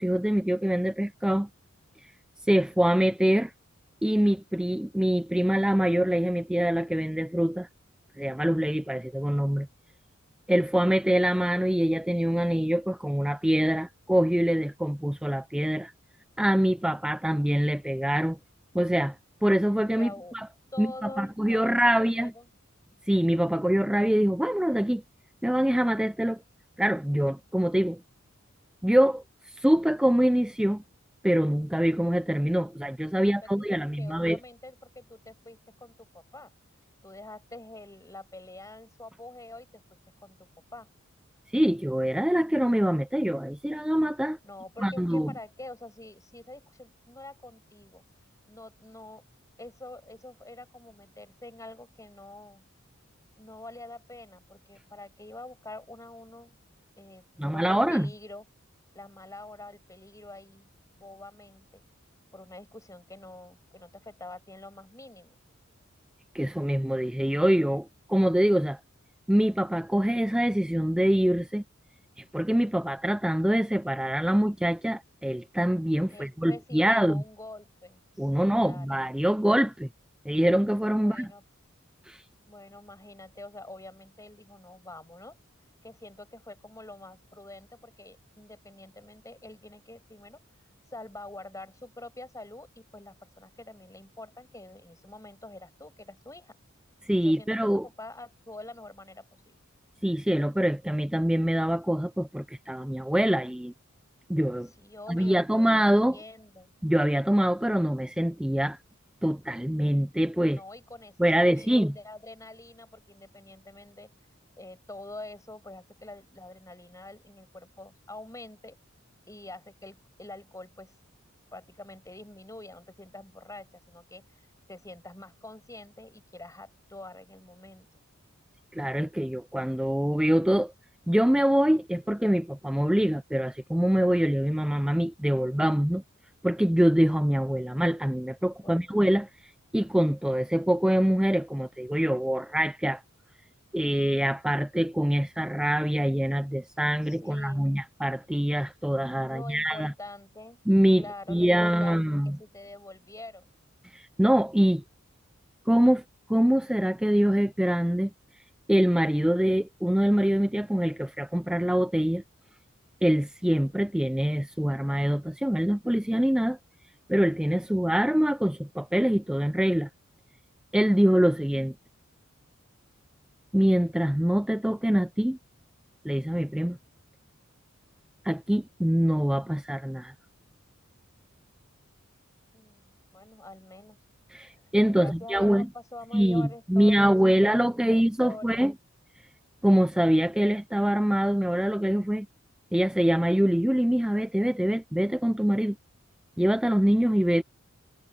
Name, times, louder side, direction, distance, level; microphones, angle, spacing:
voice 1, 0.0-1.5 2.0-2.1 2.5-3.5 4.0-7.7 8.2-9.7 10.5-15.9 16.4-18.4 18.7-19.2 19.4-20.5 20.8-22.3 23.1-25.0 25.4-26.4 26.8-28.0 28.8-30.8 31.2-34.4 41.5-44.4 44.8-45.3 57.4-58.1 66.3-68.8 69.3-71.6 72.2-77.2 78.2-79.9 80.3-81.3 82.0-82.2 97.0-97.8 100.0-103.7 104.3-104.7 105.1-106.2 106.8-108.8 109.2-110.6 111.2-112.0 128.7-130.7 131.1-136.0 136.4-143.0 143.7-149.9 150.7-151.0 151.3-152.4 153.8-154.8 155.7-156.0 156.3-158.1 158.7-162.2 163.0-166.6 167.1-169.9 170.7-171.7 173.5-175.4 176.0-176.8 178.2-180.1 184.3-185.7 186.1-188.7 189.6-192.3 192.7-195.8 196.4-197.4, equal, 5° right, 0.4 m, -24 dB
voice 2, 19.9-20.4 20.7-22.5 33.2-36.5 37.0-40.9 44.4-48.0 48.5-49.2 49.6-52.6 53.4-56.6 57.0-58.5 58.9-60.7 61.0-61.8 62.3-65.4 76.1-79.0 81.0-81.4 82.5-85.4 85.8-90.4 90.9-96.6 97.2-97.6 97.8-99.6 104.8-106.7 110.5-114.1 114.6-118.8 119.3-120.9 121.5-124.2 124.7-127.9 138.6-139.0 147.0-147.8 149.3-150.6 151.0-152.0 152.2-153.5 182.5-184.0 184.4-188.7, left 2 dB, 15° left, 6.3 m, -46 dB
head